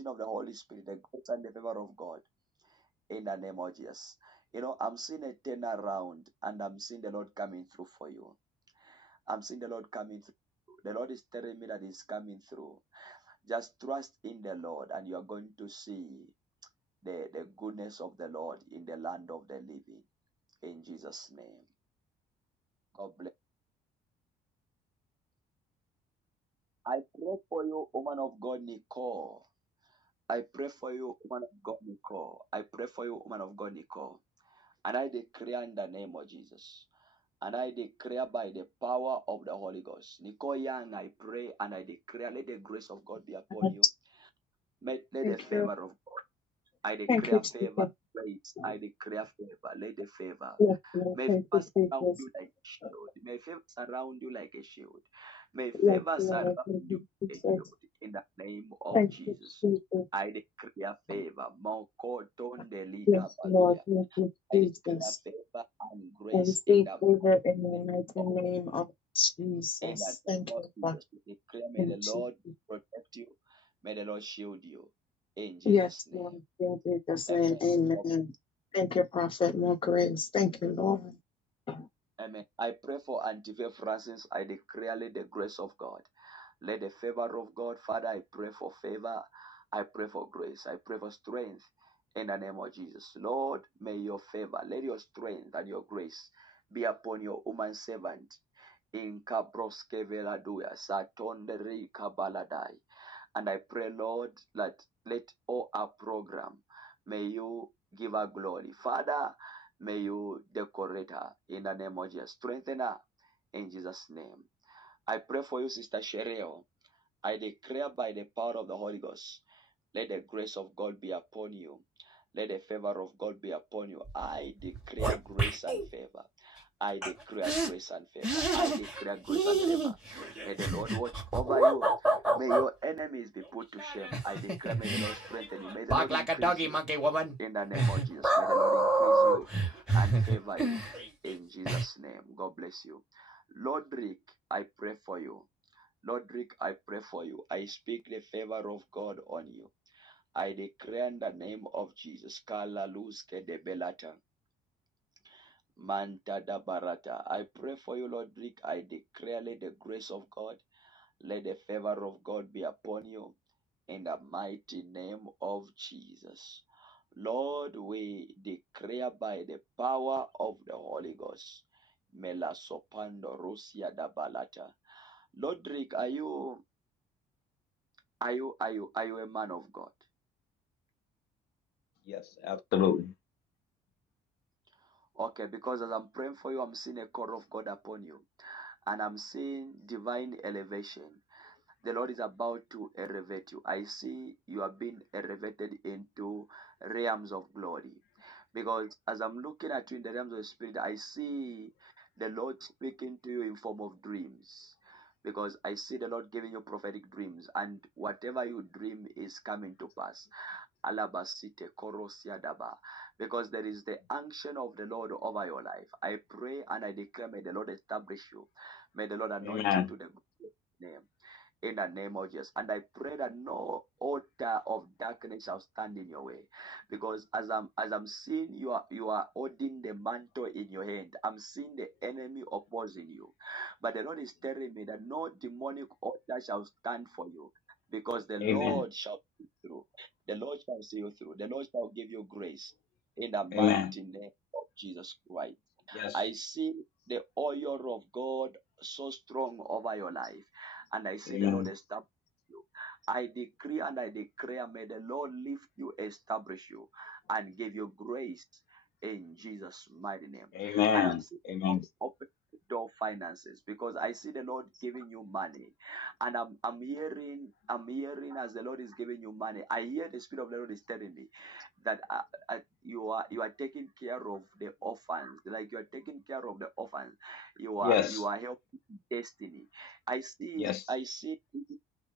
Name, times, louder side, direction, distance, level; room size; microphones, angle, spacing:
voice 1, 0.0-2.2 3.1-8.3 8.8-10.3 10.7-16.3 17.0-20.0 20.6-21.6 23.0-23.3 26.8-29.4 30.3-34.2 34.6-36.8 37.4-43.8 44.8-46.2 46.8-47.8 48.1-48.4 48.6-50.6 51.1-51.6 51.9-56.5 56.8-57.0 57.3-57.6 58.0-59.6 60.1-63.8 64.5-64.7 65.0-67.0 69.8-72.3 72.7-74.9 75.4-76.2 77.3-77.6 77.9-78.0 82.2-98.3 98.6-104.8 105.1-113.0 113.5-116.6 117.2-119.7 119.9-121.8 122.0-136.8 137.4-140.8 141.2-144.2 144.5-145.4 145.8-149.7 149.9-154.2 155.2-163.3 163.9-171.6 172.1-176.6 178.2-179.9 185.2-191.6 191.8-220.1 220.4-220.5 220.8-237.5 237.9-239.2 239.6-242.7 243.2-245.5 245.9-252.0 252.5-258.4 258.7-261.2 261.6-261.7 262.0-262.1 262.7-272.2 272.5-278.6 278.9-281.8, right 4 dB, 25° right, 0.7 m, -38 dB
voice 2, 45.2-45.7 47.1-47.4 47.8-47.9 48.6-48.7 50.6-52.1 52.8-52.9 55.8-57.6 58.9-59.1 59.6-60.1 63.1-65.2 66.3-68.9 69.1-71.0 71.8-72.3 75.7-78.3 78.7-81.2 81.7-81.9, left 6 dB, 30° left, 0.8 m, -28 dB
sound 1, 124.0-124.3 124.6-125.8 127.0-127.1 127.4-127.7 128.2-129.0 129.3-132.7 133.8-141.3 141.6-141.8, right 2 dB, 5° right, 1.4 m, -28 dB
voice 3, 182.1-183.1 219.5-219.9 238.4-238.8 243.5-243.9 245.9-246.1 251.3-251.7 260.5-261.2 261.5-261.8 277.8-278.2 280.6-280.8, left 9 dB, 70° left, 0.5 m, -28 dB
2.8 x 2.0 x 3.5 m
cardioid pair, 110°, 17 cm